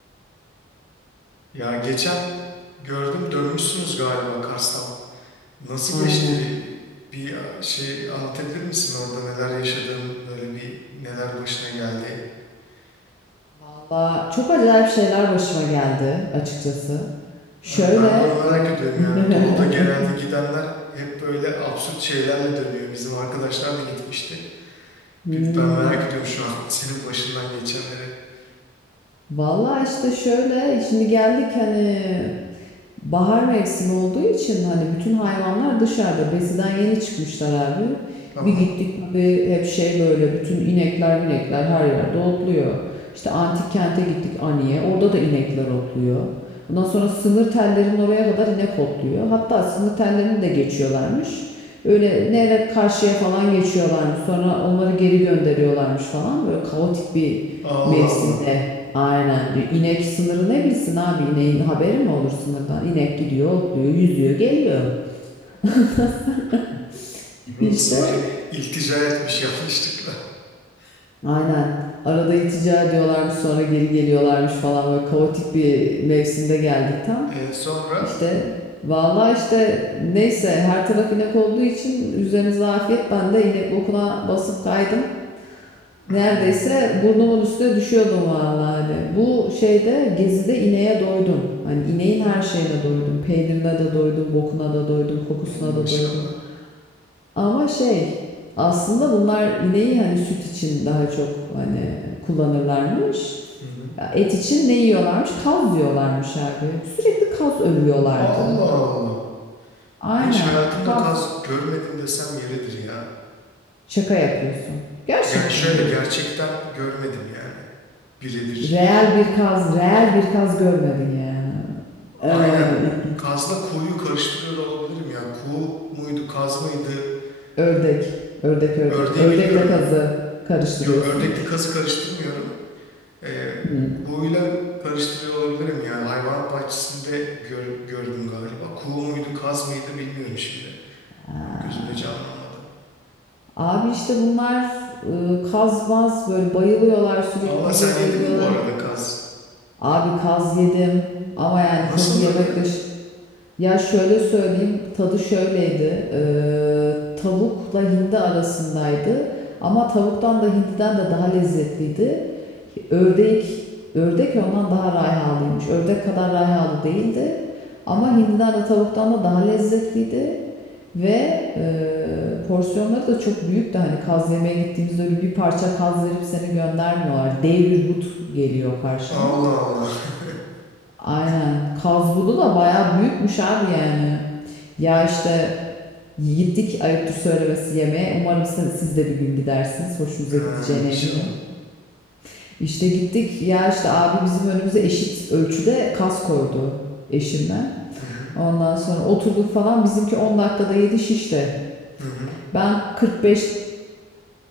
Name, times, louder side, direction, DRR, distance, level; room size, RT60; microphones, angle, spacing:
voice 1, 1.5-2.3 2.8-4.9 5.2-5.3 5.6-6.8 7.1-12.2 17.6-25.0 25.3-28.1 38.3-38.7 57.6-58.4 67.5-70.2 70.8-71.0 77.3-78.1 86.0-86.6 95.4-96.3 103.6-103.9 108.1-109.3 110.2-113.1 115.3-117.6 118.2-118.7 122.1-122.7 123.2-127.4 128.9-130.0 130.8-132.5 133.2-133.6 134.0-141.0 141.4-142.6 147.4-149.2 151.8-152.6 167.9-168.2 179.1-180.4 181.3-181.4 190.3-191.3 198.0-198.3 202.0-202.4, left 1 dB, 60° left, 1 dB, 1.3 m, -25 dB
voice 2, 5.9-6.4 13.6-17.1 17.6-19.9 25.2-26.0 29.3-32.3 32.6-32.7 33.0-38.7 39.0-46.3 46.7-57.6 57.8-58.6 58.9-64.9 65.6-66.6 66.9-67.2 67.6-68.2 71.2-71.7 72.0-77.3 78.2-78.5 78.8-85.1 85.4-85.7 86.1-96.3 97.4-98.1 98.6-103.3 104.0-108.6 110.0-110.6 110.9-111.0 113.9-114.8 115.1-115.8 118.6-121.7 122.2-123.2 127.6-128.1 128.4-130.1 130.4-131.3 133.6-133.9 141.3-141.9 143.6-144.7 145.0-148.6 149.8-151.1 151.4-152.7 153.6-162.2 162.9-163.6 163.9-170.3 170.9-179.4 181.0-185.5 186.2-191.3 192.2-196.8 197.1-201.5 202.5-203.4, left 2 dB, 30° left, -2 dB, 0.5 m, -19 dB
6.8 x 4.7 x 5.3 m, 1.5 s
head